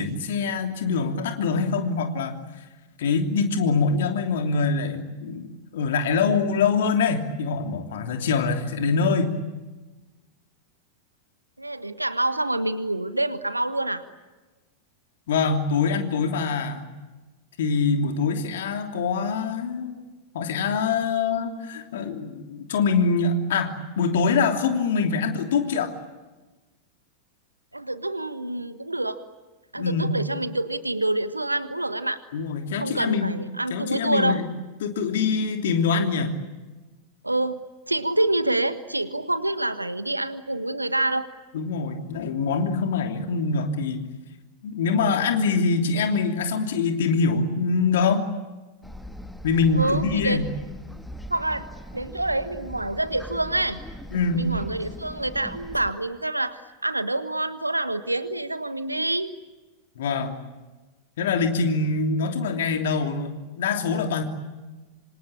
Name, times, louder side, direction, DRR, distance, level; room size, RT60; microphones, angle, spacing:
voice 1, 0.0-2.4 3.0-5.5 5.7-9.3 15.3-16.9 17.6-20.0 20.3-25.9 29.8-30.1 32.3-33.3 33.7-34.5 34.8-36.3 41.5-44.0 44.6-48.2 49.4-50.4 54.1-54.5 60.0-60.4 61.2-63.3 63.6-64.2, left 4 dB, 60° left, 5 dB, 3.0 m, -24 dB
voice 2, 11.6-14.0 27.7-29.2 29.7-32.2 32.8-34.4 37.2-37.6 37.9-41.3 49.7-50.4 51.3-51.7 51.9-53.8 54.3-59.3, right 2 dB, 85° right, 13 dB, 1.3 m, -27 dB
sound 1, 48.8-55.9, equal, ahead, 1.7 m, -40 dB
26.5 x 26.5 x 8.5 m, 1.2 s
figure-of-eight pair, 90°, 0 cm